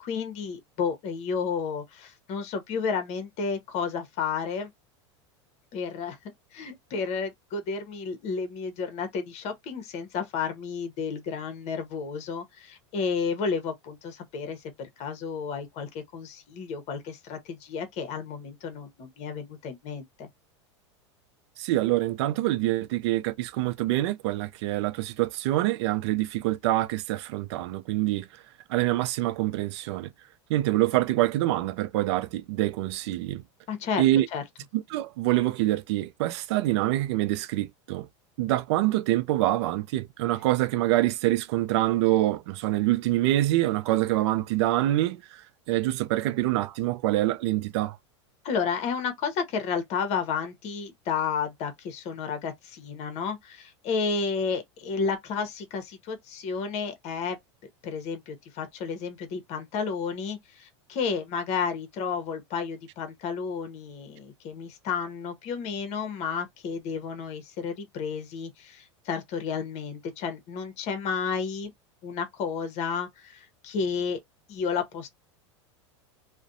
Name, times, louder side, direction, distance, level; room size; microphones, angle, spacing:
voice 1, 0.0-4.7 5.7-6.2 6.5-20.3 33.7-34.4 48.4-57.4 57.8-71.7 72.0-74.2 74.5-75.1, left 5 dB, 50° left, 0.9 m, -32 dB
voice 2, 21.6-28.3 28.7-30.1 30.5-33.4 34.0-34.3 34.7-38.1 38.4-45.4 45.7-48.0, right 16 dB, 70° right, 0.4 m, -25 dB
2.4 x 2.1 x 2.6 m
supercardioid pair, 115°, 15 cm